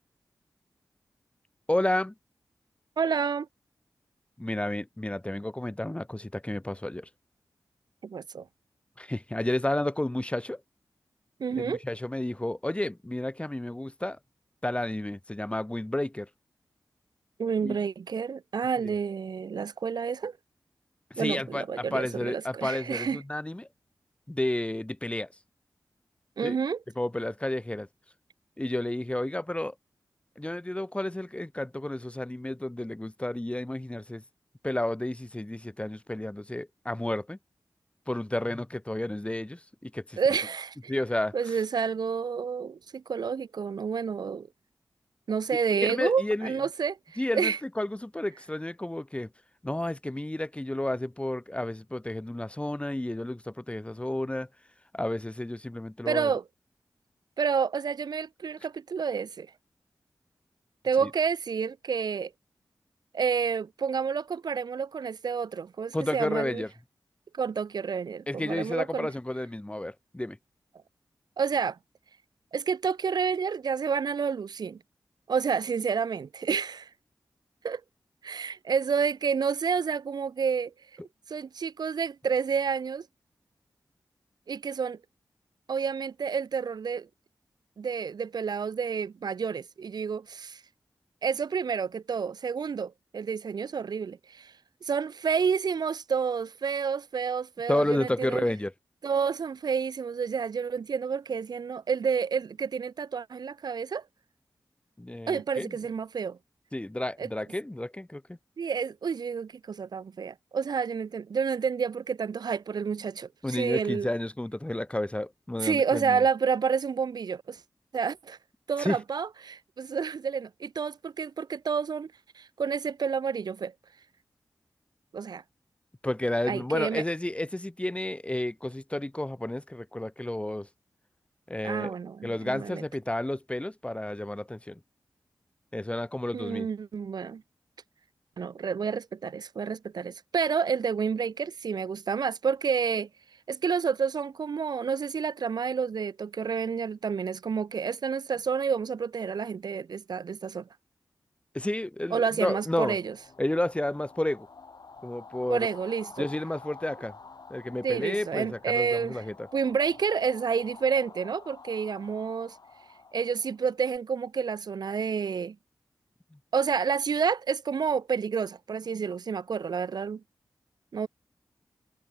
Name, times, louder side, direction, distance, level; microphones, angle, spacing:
voice 1, 1.7-2.1 4.4-7.1 9.0-10.6 11.5-14.2 14.6-16.3 17.6-17.8 18.8-18.9 21.1-23.7 24.3-25.3 26.4-26.6 27.0-27.9 28.6-29.7 30.4-34.2 34.6-37.4 38.1-40.2 40.9-41.6 45.8-46.5 47.2-49.3 49.6-54.5 54.9-56.3 61.0-61.1 65.9-66.7 68.3-70.4 97.7-98.7 105.0-105.8 106.7-108.4 113.4-116.2 118.8-119.0 126.0-130.7 131.5-131.9 132.2-134.8 135.7-136.7 151.5-153.0 153.4-154.5 155.0-155.7 156.2-157.2 157.5-159.5 166.3-166.4, left 1 dB, 15° left, 1.1 m, -31 dB
voice 2, 3.0-3.5 8.0-8.4 11.4-11.8 17.4-20.4 21.2-23.2 26.4-26.8 40.2-40.9 41.3-44.5 45.3-47.6 56.1-56.4 57.4-59.5 60.8-62.3 63.1-66.6 67.3-69.1 71.4-71.8 72.5-74.8 75.3-76.9 77.6-77.8 78.2-80.7 81.3-83.1 84.5-85.0 85.7-87.1 87.8-90.6 91.2-94.5 94.8-98.4 99.0-104.0 105.3-106.4 107.2-107.3 108.6-114.1 115.6-117.6 117.9-118.4 118.7-123.7 125.1-125.4 126.5-127.0 131.6-132.8 136.3-137.4 138.4-143.1 143.5-150.6 152.1-153.1 155.5-156.2 157.8-159.2 159.5-162.6 163.1-165.6 166.5-170.2 170.9-171.1, right 6 dB, 60° right, 0.4 m, -29 dB
sound 1, 152.8-164.0, left 4 dB, 60° left, 1.7 m, -49 dB
cardioid pair, 40°, 8 cm